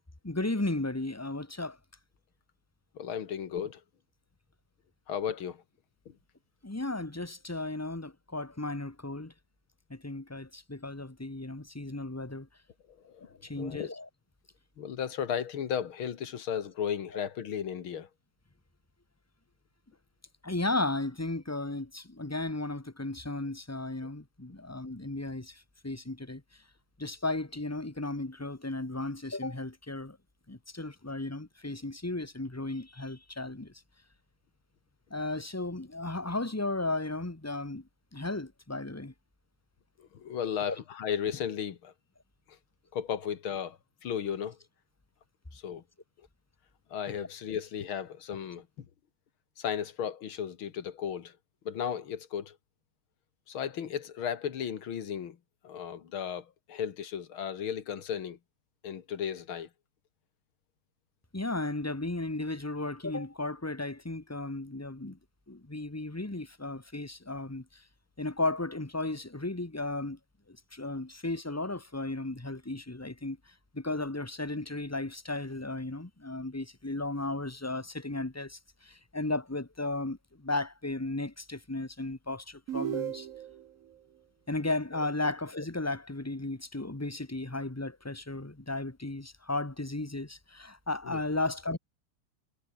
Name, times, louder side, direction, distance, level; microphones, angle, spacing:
voice 1, 0.2-1.8 6.6-9.3 9.9-12.5 13.4-14.1 20.4-26.4 27.0-30.2 30.5-33.7 35.1-37.8 38.1-39.1 40.6-40.8 61.3-65.2 65.5-67.6 68.2-70.2 70.5-73.4 73.7-83.3 84.5-91.8, left 2 dB, 10° left, 1.4 m, -35 dB
voice 2, 2.9-3.8 5.1-5.6 6.1-6.2 13.1-13.9 14.8-18.1 40.0-41.9 42.5-42.6 42.9-44.6 45.5-45.8 46.9-48.9 49.6-51.4 51.7-52.6 53.5-55.4 55.6-58.4 58.8-59.7 91.0-91.2, left 8 dB, 70° left, 2.4 m, -35 dB
sound 1, 82.7-83.7, right 11 dB, 85° right, 0.7 m, -35 dB
omnidirectional pair, 2.4 m